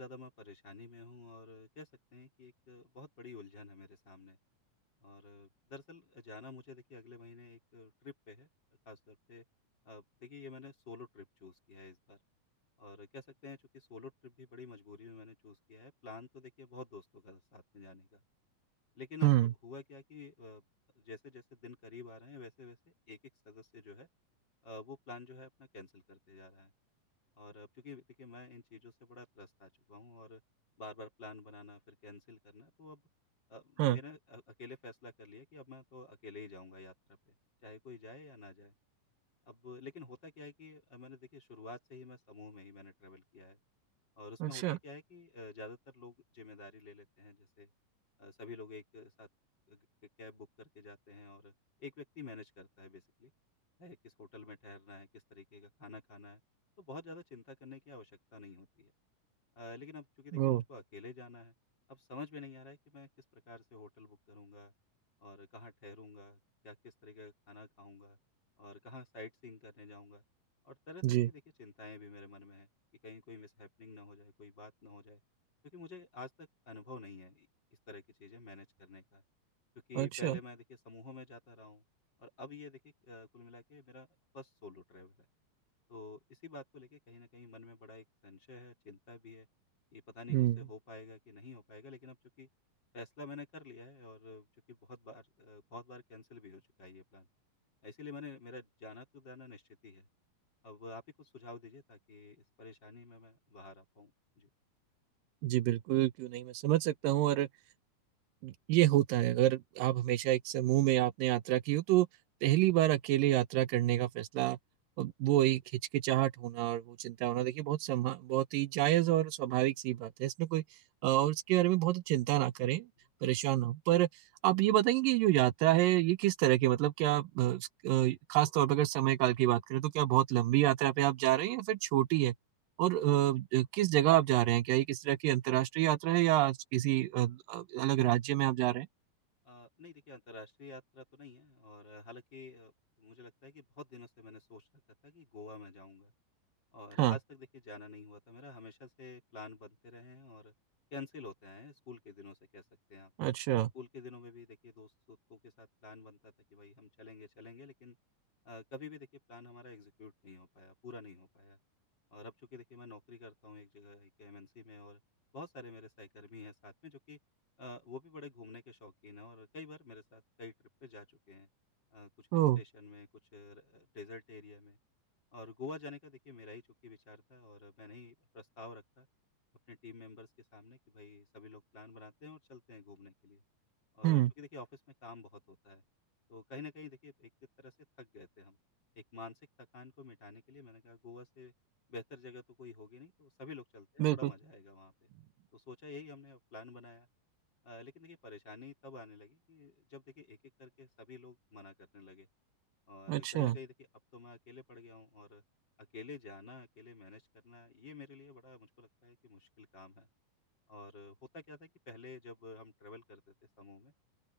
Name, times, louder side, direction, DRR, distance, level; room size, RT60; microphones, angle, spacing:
voice 1, 0.0-4.4 5.0-8.5 8.9-9.4 9.9-12.2 12.8-18.2 18.9-20.6 21.0-22.8 23.1-23.2 23.5-24.1 24.6-26.7 27.4-30.4 30.8-33.0 33.5-36.9 37.3-37.4 37.6-38.7 39.5-43.6 44.2-47.7 48.2-49.3 49.7-49.9 50.2-51.5 51.8-53.3 53.8-56.4 56.8-58.9 59.6-61.5 61.9-64.7 65.2-66.4 66.6-68.2 68.6-70.2 70.6-72.7 73.0-75.2 75.6-77.5 77.9-79.2 79.9-81.8 82.2-84.1 84.3-85.3 85.9-89.5 89.9-92.5 92.9-97.3 97.8-100.1 100.6-104.5 132.9-133.0 139.4-142.7 143.0-144.7 145.0-146.1 146.7-150.5 150.9-152.6 152.9-153.1 153.7-158.0 158.4-161.6 162.1-165.0 165.3-167.2 167.6-170.5 170.8-171.5 171.9-174.8 175.3-179.1 179.7-183.4 183.9-185.8 186.3-187.3 187.6-188.6 189.0-189.4 189.7-191.5 191.9-195.1 195.5-197.1 197.6-202.3 202.9-203.9 204.1-205.4 205.8-210.1 210.7-213.2 213.6-213.9, left 3 dB, 30° left, 4.1 m, -50 dB
voice 2, 44.4-44.8 60.3-60.6 71.0-71.3 80.0-80.4 90.3-90.6 105.4-107.5 108.4-112.1 112.4-114.6 115.0-115.6 115.9-120.6 121.0-122.9 123.2-124.1 124.4-132.3 132.8-138.9 147.0-147.1 153.2-153.7 172.3-172.6 184.0-184.3 194.0-194.3 203.1-203.6, right 15 dB, 90° right, 2.6 m, -28 dB
open air
omnidirectional pair, 3.8 m